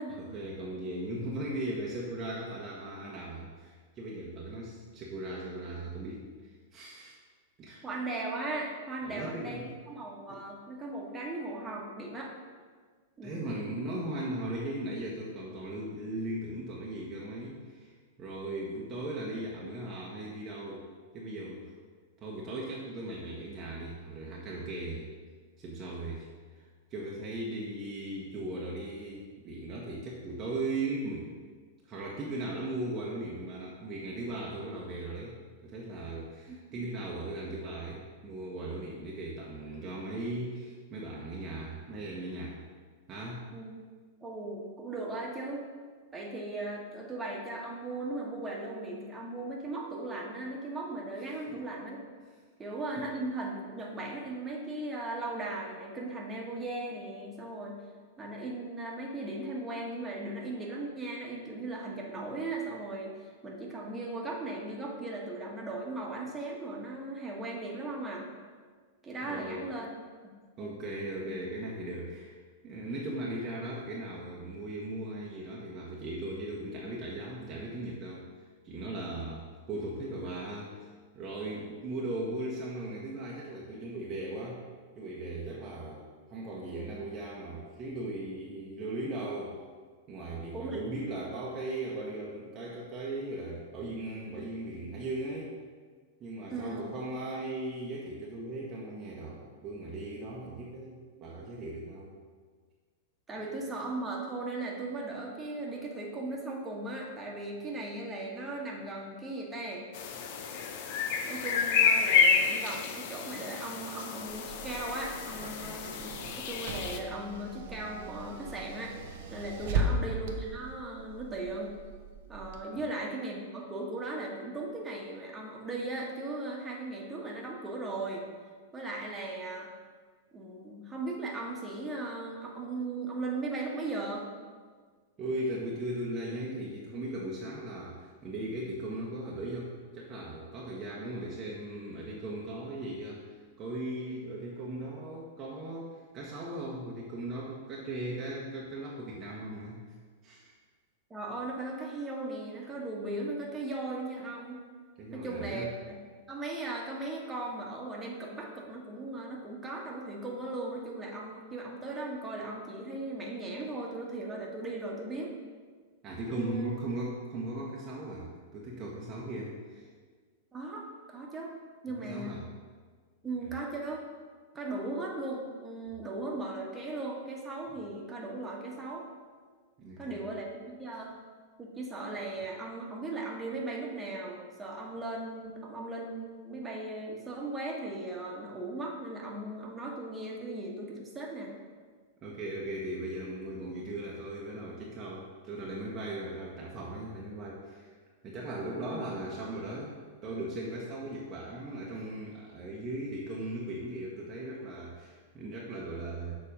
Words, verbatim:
OK, còn về những vấn đề về Sakura có phải là hoa anh đào không? Chứ bây giờ bạn cứ nói Sakura Sakura là tôi biết. Hoa anh đào á, hoa anh đào anh đen có màu ờ, nó có màu trắng với màu hồng đẹp á. Ừ. Thế mà nói hoa anh đào đi chứ nãy giờ tôi toàn toàn liên, liên tưởng toàn cái gì cơ mấy. Rồi buổi tối là đi dạo nữa hả hay đi đâu? Chứ bây giờ thôi buổi tối chắc tôi mày mày ở nhà đi rồi hát karaoke xem sao rồi. Chứ tôi thấy đi chùa rồi đi viện đó thì chắc buổi tối mình hoặc là cái bữa nào nó mua qua nó viện mà vì ngày thứ ba tôi bắt đầu về rồi đấy. Tôi thấy là cái bữa nào ở gần thứ ba ấy mua quà lưu niệm để về tặng cho mấy mấy bạn ở nhà mấy em ở nhà hả. Ừ. Ồ, cũng được á chứ. Vậy thì ờ, tôi bày cho ông mua, nếu mà mua quà lưu niệm thì ông mua mấy cái móc tủ lạnh á, mấy cái móc mà để gắn trong tủ lạnh á. Kiểu ờ, nó in hình Nhật Bản, nó in mấy cái ờ, lâu đài này, kinh thành Nagoya nè, xong rồi ờ, nó in ờ, mấy cái điểm tham quan, nhưng mà đừng nó in đẹp lắm nha, nó in kiểu như là hình chập nổi á, xong rồi mình chỉ cần nghiêng qua góc này, nghiêng góc kia là tự động nó đổi màu ánh sáng rồi nó hào quang đẹp lắm không à. Cái đó là gắn lên. Ok ok cái này thì được. Ờ, nói chung là đi ra đó cái nào mua mua hay gì đó thì vào phải chỉ tôi chứ tôi cũng chả biết tại giá chả biết tiếng Nhật đâu, chuyện đó là phụ thuộc hết vào bà. Rồi mua đồ mua xong rồi ngày thứ ba chắc là tôi chuẩn bị về quá, chuẩn bị về chắc là không còn gì ở Nagoya mà khiến tôi lưu luyến đâu, ngoài việc Ủa mà tôi biết là có cái cái cái cái, cái là bảo viên bảo viên viện Hải Dương ấy, nhưng mà sao cũng ừ. không ai giới thiệu cho tôi hết trong căn nhà đâu, tôi mà đi đó thì biết đấy, bà có giới thiệu được không? Tại vì tôi sợ ông mệt thôi nên là tôi mới đỡ cái đi cái thủy cung đó sau cùng á, tại vì cái này á là nó nằm gần cái gì ta, nói chung là cũng gần cái chỗ mà để ông ông ông chiếc cao á, ông nói chung là ông chiếc cao của khách sạn á, nên là tôi dẫn ông đi luôn cho nó nó tiện. Ờ, với lại cái ngày mở cửa của đó là cũng đúng cái ngày mà ông ông đi á, chứ hai cái ngày trước là nó đóng cửa rồi. Với lại là ừ, không biết là ông sẽ ờ, ông ông, ông lên máy bay lúc mấy giờ? Tôi từ buổi trưa tôi lên ấy thì không biết là buổi sáng là mình đi cái thủy cung nó có hợp lý không, chắc là có thời gian nếu mà để xem ở thủy cung có cái gì chưa, coi ở thủy cung đó có cá sấu không, ở thủy cung đó có cá trê cá cá, cá lóc của Việt Nam không nữa. Trời ơi, nó phải có cá heo nè, nó có rùa biển, nó có cá voi nha ông. Cái Nói chung là là có mấy ờ, có mấy con mà ở ngoài Nam Cực Bắc Cực nó cũng ờ, nó cũng có trong cái thủy cung đó luôn. Nói chung là ông khi mà ông tới đó ông coi là ông chỉ thấy mãn nhãn thôi, tôi nói thiệt là tôi đi rồi tôi biết. à thủy cung không có không có không có, có cá sấu à, tôi thích câu cá sấu kia. Có, có chứ, nhưng Cá mà sấu à? ừ, có chứ đó, có đủ hết luôn, ừ, đủ hết mọi loại cá luôn. Cá sấu thì có đủ loại cá sấu. Có điều là tôi chỉ, ờ, tôi chỉ sợ là ông không biết là ông đi máy bay lúc nào, sợ ông lên ông, ông lên máy bay sớm quá thì ờ, nó uổng mất, nên là ông ông nói tôi nghe cái gì tôi kịp sắp xếp nè. Ok ok thì bây giờ mười một giờ trưa là tôi bắt đầu check out, tôi đã lên máy bay rồi, là trả phòng ấy, lên máy bay thì chắc là lúc đó là, là xong rồi đó. Tôi được xem cái show Nhật Bản ở trong ở dưới thị cung nước biển thì tôi thấy rất là rất là gọi là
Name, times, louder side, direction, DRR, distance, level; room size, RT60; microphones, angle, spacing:
voice 1, 0.1-7.2 7.6-7.9 9.0-9.7 10.3-10.4 13.2-17.9 18.2-20.9 21.1-21.7 22.2-25.1 25.6-26.3 26.5-26.6 26.9-31.3 31.9-35.4 35.6-42.7 43.1-43.5 51.5-51.6 53.0-53.1 69.2-69.7 70.6-78.3 78.6-80.9 81.1-84.6 85.0-89.6 90.1-95.5 96.2-102.2 119.6-119.7 122.7-122.8 135.2-143.2 143.6-149.8 150.2-150.5 155.0-155.7 166.0-169.9 172.0-172.4 179.8-180.3 192.2-198.0 198.2-206.4, right 1 dB, 30° right, -4 dB, 1.1 m, -38 dB
voice 2, 7.8-12.3 13.2-13.5 36.5-36.8 43.5-43.7 44.2-45.6 46.1-52.0 52.6-57.8 58.2-68.3 69.0-69.9 70.2-70.3 70.6-70.8 71.2-71.3 90.5-91.1 96.5-96.8 103.3-109.8 111.3-119.0 119.3-121.7 122.3-128.3 128.7-129.7 130.3-134.3 151.1-154.6 155.1-156.0 156.3-165.3 166.3-166.8 170.5-171.5 171.8-172.4 173.2-174.0 174.5-179.1 180.0-181.1 181.6-191.5 198.7-199.0, right 2 dB, 15° right, -2 dB, 1.4 m, -38 dB
sound 1, 109.9-117.0, left 6 dB, 50° left, 0.6 m, -29 dB
Car / Engine, 114.3-122.6, right 2 dB, 60° right, 0.8 m, -37 dB
6.8 x 4.2 x 5.1 m, 1.5 s
figure-of-eight pair, 100°, 0 cm